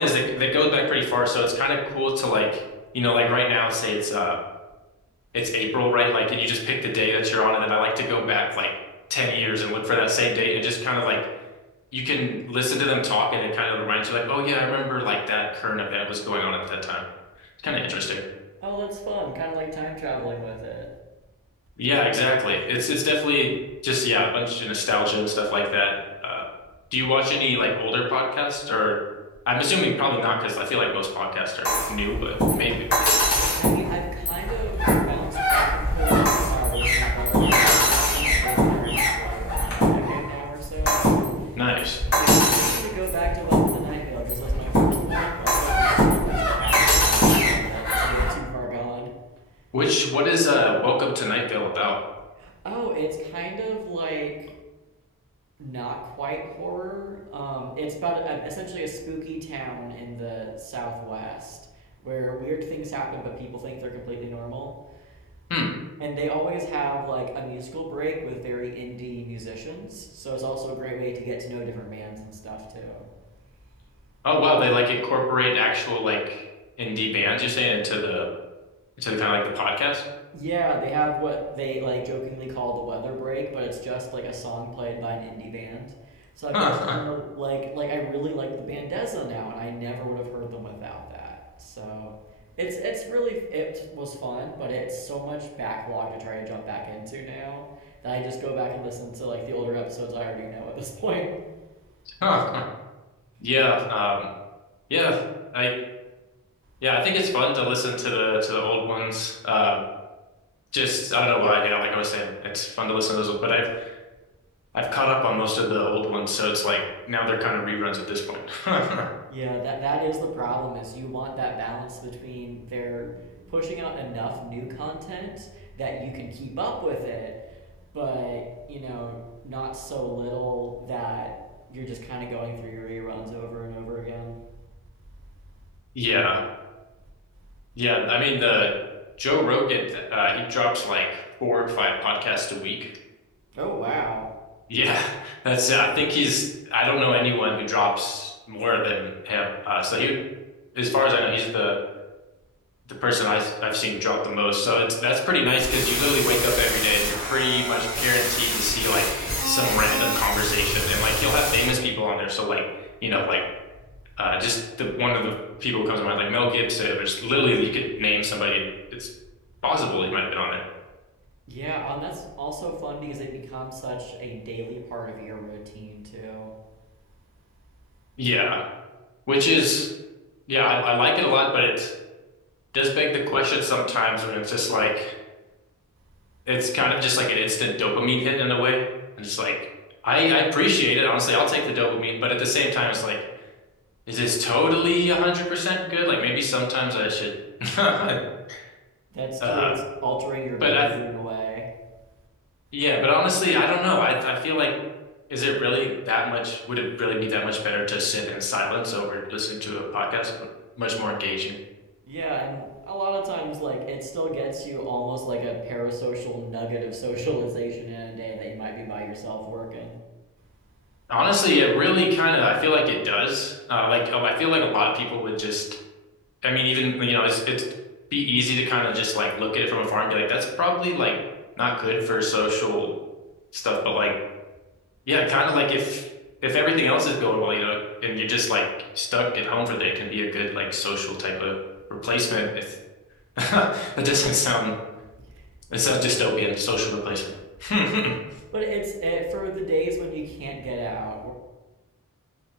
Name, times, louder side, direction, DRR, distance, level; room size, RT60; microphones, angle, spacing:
voice 1, 0.0-2.6 2.9-4.4 5.3-8.7 9.1-11.2 11.9-17.0 17.6-18.2 21.8-23.5 23.8-25.9 26.2-26.4 26.9-29.0 29.5-32.8 41.6-42.0 49.7-52.0 65.5-65.8 74.2-76.4 76.8-78.3 79.0-80.0 86.5-87.0 102.2-102.6 103.4-104.3 104.9-105.2 105.5-105.7 106.8-109.8 110.7-113.9 114.7-116.8 117.1-119.1 136.0-136.4 137.8-138.7 139.2-142.9 144.7-150.1 150.7-151.8 153.0-159.1 159.4-162.6 163.0-163.4 164.2-165.3 165.6-168.7 169.0-169.1 169.6-170.6 178.2-178.7 179.3-179.9 180.5-181.9 182.7-185.1 186.5-188.9 189.2-189.5 190.0-193.2 194.1-197.3 197.6-198.2 198.5-198.6 199.4-199.7 200.6-200.8 202.7-204.7 205.3-210.4 210.8-211.5 221.1-225.6 226.4-227.5 228.1-231.1 231.6-232.9 233.5-234.1 235.1-236.1 236.4-238.7 238.9-241.5 242.0-242.6 243.4-244.8 245.7-247.3 247.6-248.1, left 3 dB, 75° left, 2 dB, 0.4 m, -23 dB
voice 2, 18.6-20.9 33.3-41.5 42.2-49.1 52.4-54.5 55.6-61.6 62.0-64.7 66.0-73.0 80.3-85.9 86.4-92.1 92.6-101.3 119.3-127.3 127.9-129.2 129.4-131.3 131.7-134.4 143.5-144.3 171.5-176.5 199.1-199.7 200.0-201.7 212.1-219.9 247.9-248.2 248.5-251.3, right 2 dB, 60° right, 3 dB, 0.4 m, -31 dB
sound 1, 31.6-48.3, equal, 45° left, 0.8 m, -21 dB
sound 2, 155.5-161.7, equal, 15° left, 0.8 m, -27 dB
2.5 x 2.0 x 2.8 m, 1.1 s
head